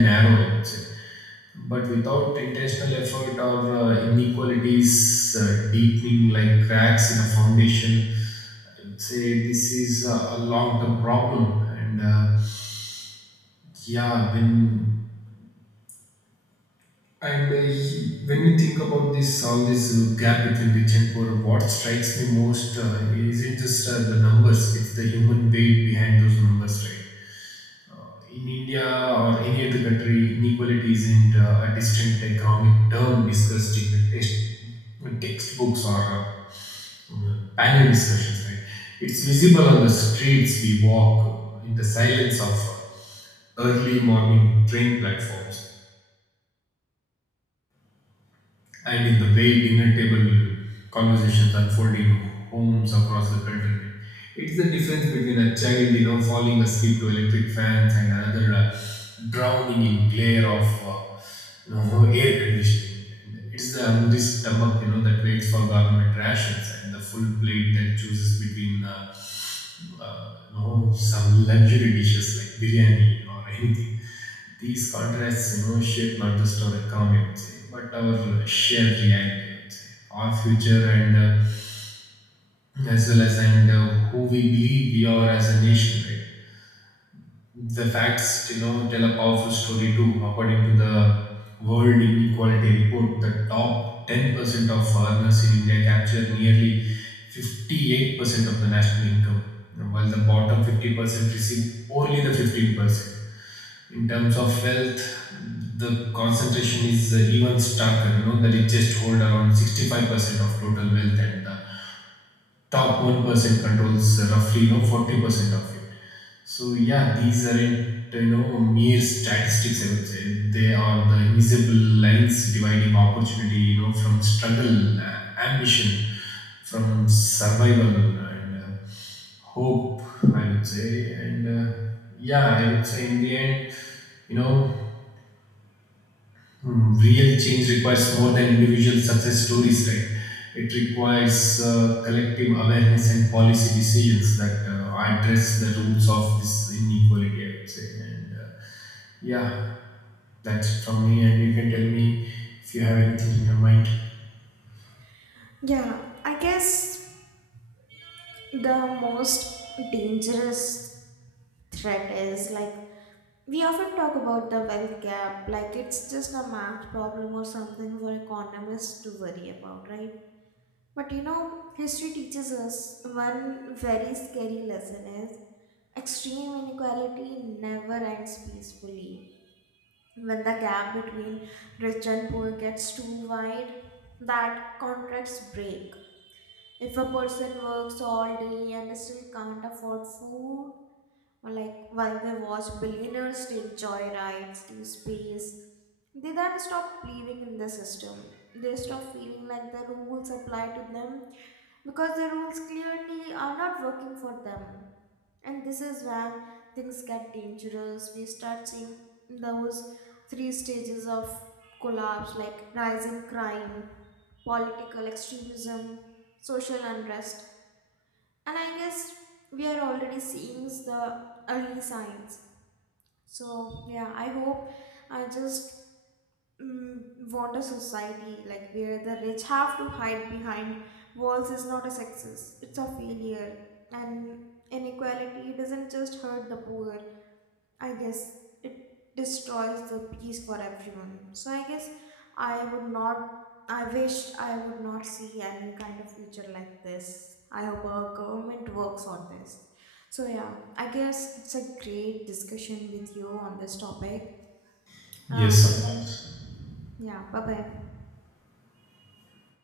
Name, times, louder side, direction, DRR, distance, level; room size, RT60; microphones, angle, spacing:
voice 1, 0.0-13.1 13.7-14.9 17.2-34.3 34.6-36.2 36.5-43.2 43.6-45.6 48.8-50.6 50.9-81.9 82.7-86.2 86.5-86.8 87.5-91.2 91.6-93.8 94.1-99.4 99.7-112.0 112.7-117.8 118.1-131.8 132.1-134.8 136.6-149.7 150.4-154.0 254.9-255.0 255.3-255.8 256.0-256.2, equal, 15° left, -5 dB, 1.5 m, -21 dB
voice 2, 155.0-157.2 157.9-160.9 161.2-161.3 161.7-162.7 162.9-163.1 163.5-170.1 171.0-175.3 175.9-179.2 180.1-183.8 184.2-184.5 184.8-190.7 191.4-195.5 196.1-201.5 201.8-204.9 205.4-206.4 206.8-208.9 209.3-211.3 211.6-213.8 214.4-216.0 216.4-217.3 218.5-219.1 219.5-221.1 221.5-222.3 223.3-225.6 226.6-233.5 233.9-234.4 234.7-237.0 237.8-238.2 238.6-238.7 239.2-243.3 243.7-247.2 247.5-254.2 255.3-258.0, right 4 dB, 65° right, 5 dB, 0.5 m, -32 dB
5.6 x 5.3 x 4.1 m, 1.3 s
head